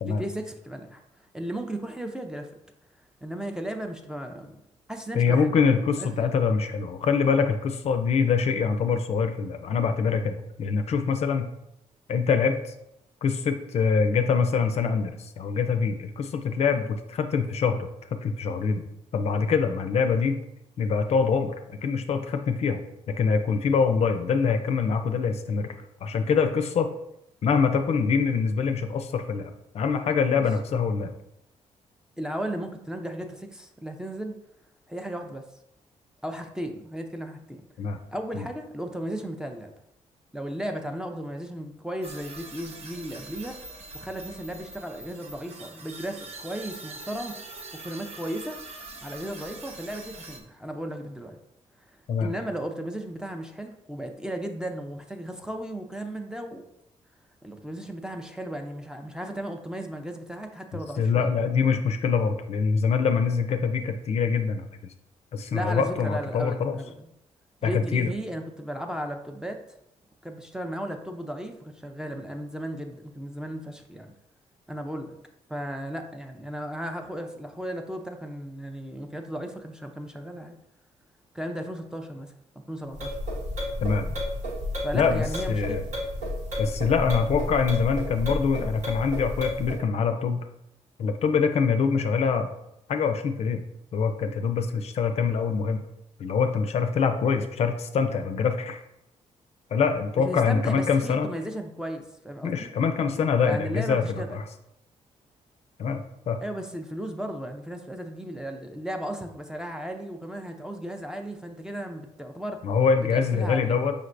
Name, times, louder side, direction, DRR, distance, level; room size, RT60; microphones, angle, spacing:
voice 1, 0.1-1.0 1.3-2.5 3.2-4.6 4.9-5.6 6.0-6.3 30.4-30.5 32.2-34.4 34.9-35.4 36.2-37.6 38.1-39.7 40.3-43.6 43.9-47.4 47.7-48.6 49.0-51.4 51.9-56.6 57.4-61.4 65.5-67.1 67.6-69.6 70.2-74.1 74.7-75.1 75.5-80.6 81.3-82.4 82.7-83.2 84.8-85.8 100.1-102.7 103.4-104.4 106.4-112.7 113.1-113.8, right 1 dB, 5° right, 4 dB, 0.4 m, -35 dB
voice 2, 5.1-11.5 12.1-12.6 13.2-18.8 19.1-20.4 20.8-21.6 21.8-22.8 23.1-25.8 26.0-26.9 27.4-31.1 37.8-38.0 38.4-38.5 52.1-52.3 61.0-64.7 65.3-66.8 67.6-68.1 83.8-84.1 84.9-85.8 86.6-90.4 91.0-92.5 92.9-93.6 93.9-95.8 96.2-98.8 99.7-101.3 102.4-104.4 105.8-106.0 106.3-106.4 112.6-113.9, left 5 dB, 55° left, 7 dB, 0.4 m, -24 dB
sound 1, 42.0-50.4, right 2 dB, 55° right, 0.6 m, -43 dB
sound 2, 82.9-89.8, left 1 dB, 70° right, 1.1 m, -31 dB
5.1 x 3.2 x 2.5 m, 0.82 s
cardioid pair, 105°, 13 cm